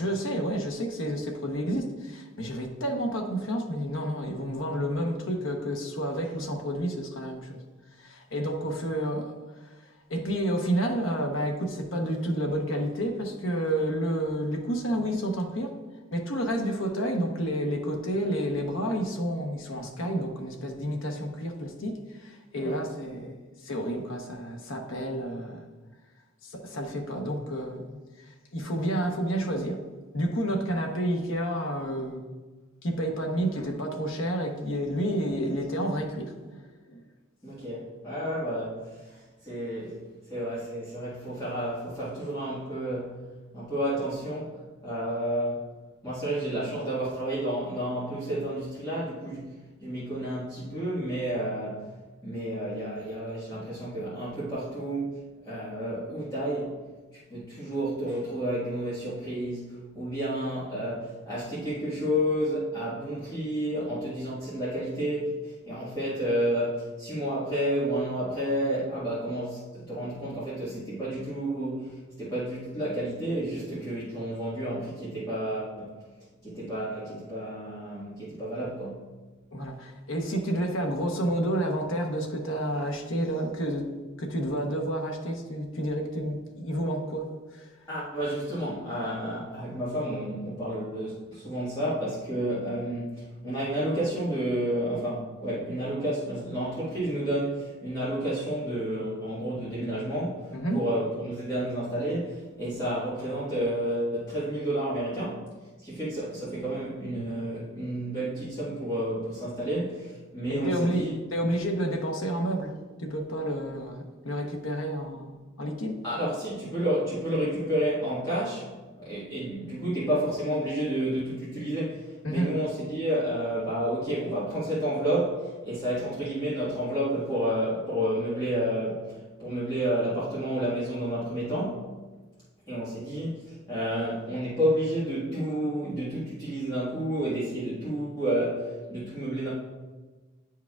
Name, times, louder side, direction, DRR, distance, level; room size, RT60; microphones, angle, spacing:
voice 1, 0.0-7.6 8.0-9.4 9.6-15.8 16.1-25.7 26.4-29.8 30.1-32.2 32.8-37.0 53.6-53.7 79.5-87.7 100.5-100.8 110.5-116.0 122.2-122.6, right 1 dB, 75° left, 3 dB, 1.0 m, -30 dB
voice 2, 37.4-40.0 40.3-43.2 43.5-44.5 44.8-45.6 46.0-49.5 49.8-51.9 52.2-55.1 55.4-56.8 57.1-76.0 76.4-79.1 87.9-105.5 105.8-111.1 116.0-118.7 119.0-131.9 132.7-139.5, right 1 dB, 20° left, -10 dB, 1.5 m, -30 dB
9.8 x 4.7 x 2.3 m, 1.3 s
head